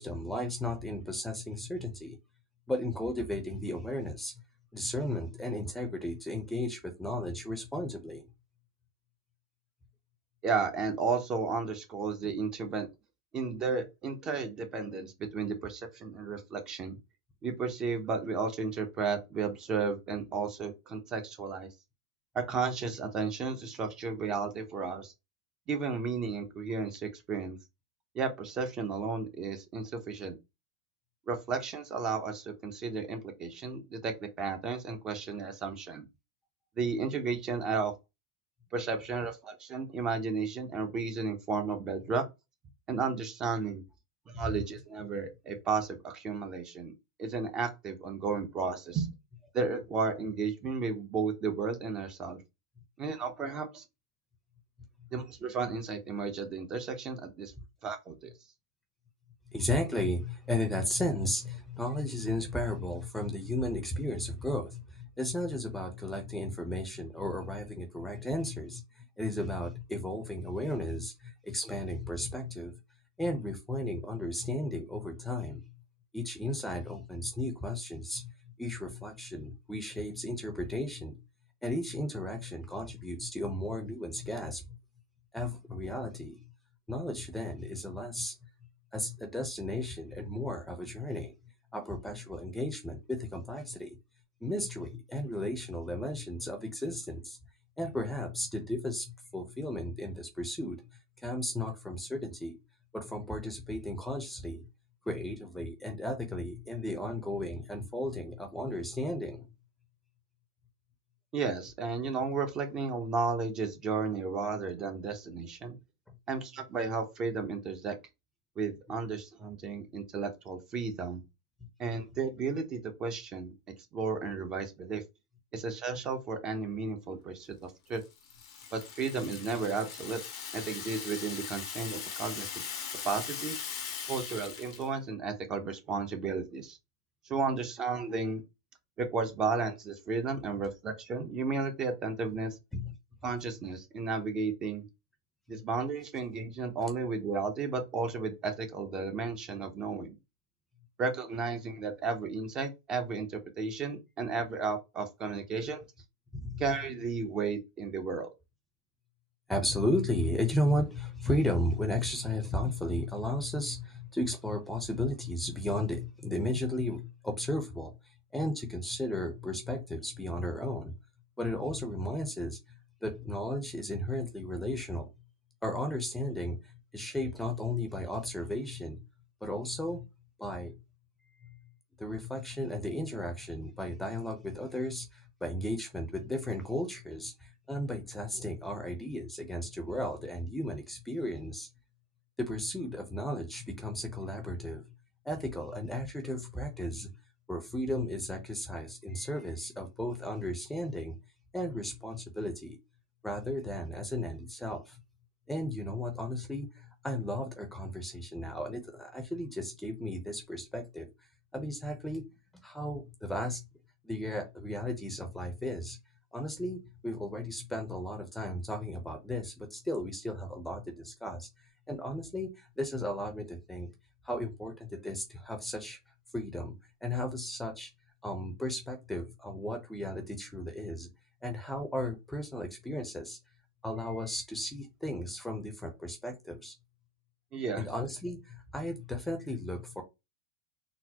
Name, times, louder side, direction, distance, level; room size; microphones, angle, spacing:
voice 1, 0.0-2.2 2.7-4.3 4.7-8.2 44.4-44.6 59.5-68.8 69.2-72.7 73.2-75.6 76.1-78.3 78.6-81.2 81.6-84.8 85.3-86.4 86.9-88.3 88.9-91.3 91.7-94.0 94.4-97.4 97.8-100.8 101.2-102.6 102.9-104.6 105.1-109.5 142.7-142.9 145.5-145.6 156.3-156.6 159.5-167.9 168.3-171.0 171.4-172.6 173.0-175.1 175.6-176.6 176.9-179.0 179.4-180.1 180.4-180.7 181.4-181.6 182.0-191.7 192.4-194.8 195.2-197.1 197.5-201.1 201.5-202.8 203.2-205.0 205.5-211.1 211.5-212.2 212.6-213.6 214.0-216.0 216.3-221.5 221.9-223.9 224.2-226.0 226.3-226.7 227.0-227.9 228.2-231.1 231.4-233.4 233.8-236.7 237.8-240.0, left 1 dB, 5° left, 0.8 m, -35 dB
voice 2, 10.4-12.9 13.3-17.0 17.4-21.7 22.3-25.1 25.7-27.6 28.1-30.4 31.3-36.0 36.8-37.9 38.7-42.2 42.9-43.8 44.3-46.9 47.2-49.1 49.5-52.4 53.0-53.8 55.1-57.5 57.8-58.3 111.3-115.7 116.3-117.9 118.6-121.2 121.8-123.5 123.9-125.0 125.5-128.0 128.7-130.2 130.5-132.5 133.0-133.6 134.1-136.8 137.3-138.4 139.0-142.6 143.2-144.8 145.5-150.2 151.0-155.9 156.6-158.3 237.5-237.8, right 4 dB, 30° right, 0.8 m, -33 dB
Rattle (instrument), 128.0-134.9, left 7 dB, 75° left, 1.1 m, -40 dB
4.0 x 2.0 x 2.9 m
hypercardioid pair, 120°, 2 cm